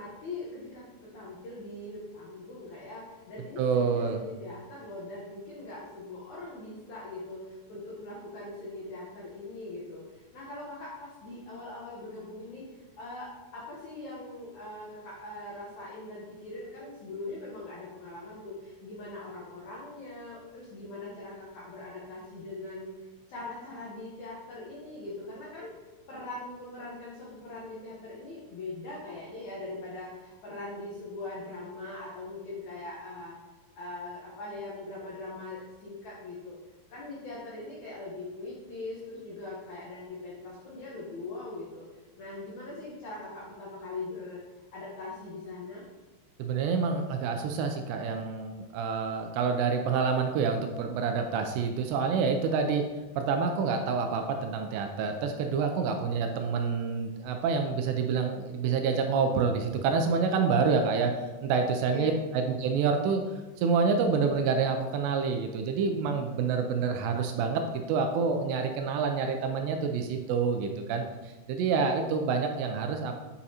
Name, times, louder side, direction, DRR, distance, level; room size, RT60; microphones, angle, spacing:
voice 1, 0.0-22.9 23.3-25.8 26.1-33.3 33.8-36.5 36.9-41.8 42.1-44.4 44.7-45.8 61.8-62.1, left 2 dB, 90° left, -5 dB, 1.6 m, -41 dB
voice 2, 3.6-4.2 46.4-52.8 53.2-61.1 61.4-63.2 63.6-73.2, right 5 dB, 80° right, 5 dB, 2.5 m, -27 dB
9.7 x 5.3 x 2.8 m, 1.2 s
omnidirectional pair, 5.2 m